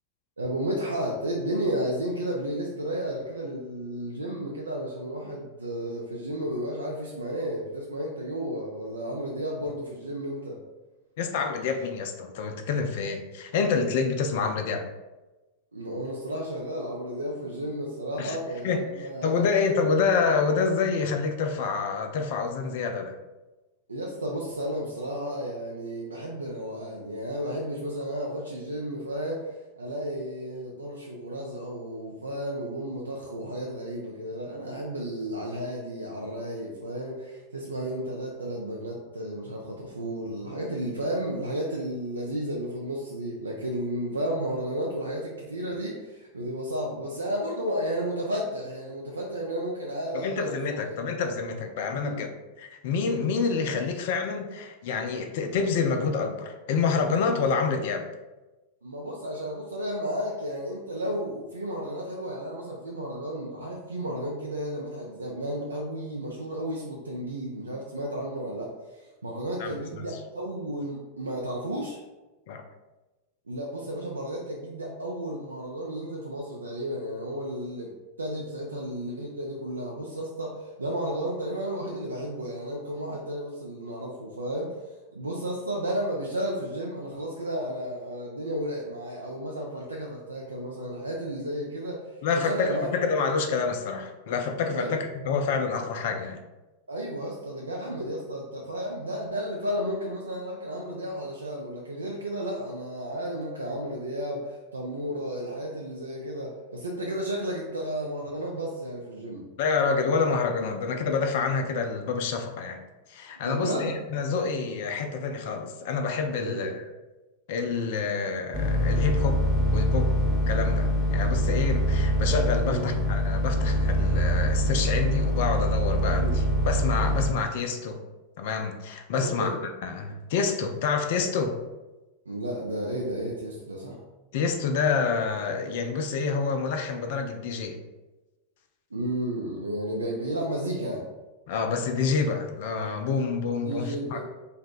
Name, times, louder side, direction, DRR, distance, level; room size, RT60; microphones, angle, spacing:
voice 1, 0.4-10.6 15.7-19.5 23.9-51.1 52.0-52.2 58.8-72.0 73.5-77.9 78.2-84.8 85.1-92.0 92.3-92.9 94.7-95.0 96.9-109.5 113.4-114.0 116.4-116.7 122.6-123.0 126.1-126.4 129.1-129.7 132.3-134.0 138.9-141.1 143.6-144.2, equal, 75° right, -1 dB, 0.4 m, -33 dB
voice 2, 11.2-14.8 18.2-18.4 18.6-23.1 50.1-52.3 52.6-58.1 69.6-70.1 72.5-72.6 92.2-96.4 109.6-112.8 113.1-116.7 117.5-119.4 119.7-128.0 128.4-131.6 134.3-137.8 141.5-144.2, left 5 dB, 50° left, 6 dB, 0.3 m, -27 dB
sound 1, 118.5-127.3, equal, 20° right, 0.8 m, -24 dB
2.6 x 2.1 x 3.9 m, 1.1 s
figure-of-eight pair, 90°, 0 cm